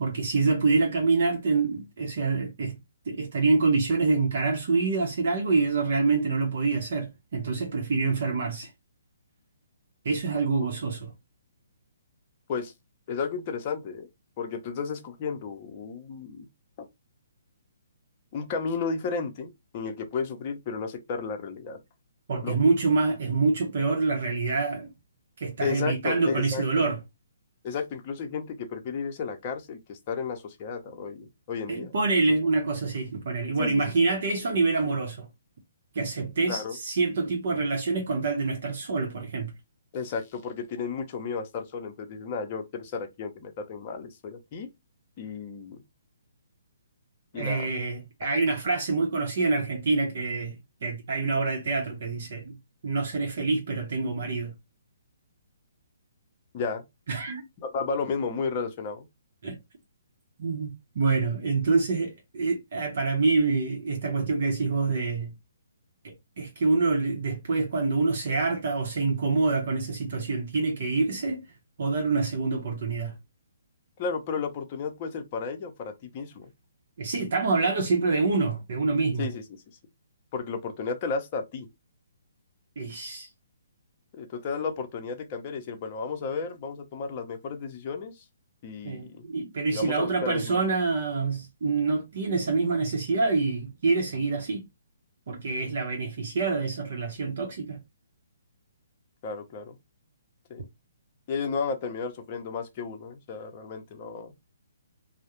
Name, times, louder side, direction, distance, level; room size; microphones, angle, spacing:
voice 1, 0.0-2.8 3.1-8.7 10.0-11.1 22.3-24.9 25.4-27.0 31.7-35.3 35.9-39.5 47.3-50.5 50.8-52.6 52.8-54.5 57.1-57.4 59.4-59.6 60.4-65.3 66.0-71.5 71.8-73.1 77.0-79.3 82.8-83.3 88.8-94.7 95.3-97.8, right 3 dB, 60° right, 0.7 m, -26 dB
voice 2, 13.1-14.1 14.4-16.5 16.8-16.9 18.3-21.8 22.4-22.6 25.6-26.9 27.6-31.9 32.3-32.4 33.6-33.9 36.5-36.8 39.9-44.7 45.2-45.8 47.3-47.7 56.5-56.8 57.6-59.1 74.0-76.5 79.2-79.4 80.3-81.7 84.1-88.2 88.6-89.2 89.7-90.6 99.2-99.8 100.5-100.7 101.3-104.3, left 5 dB, 35° left, 0.7 m, -33 dB
2.3 x 2.1 x 2.9 m
hypercardioid pair, 155°, 0 cm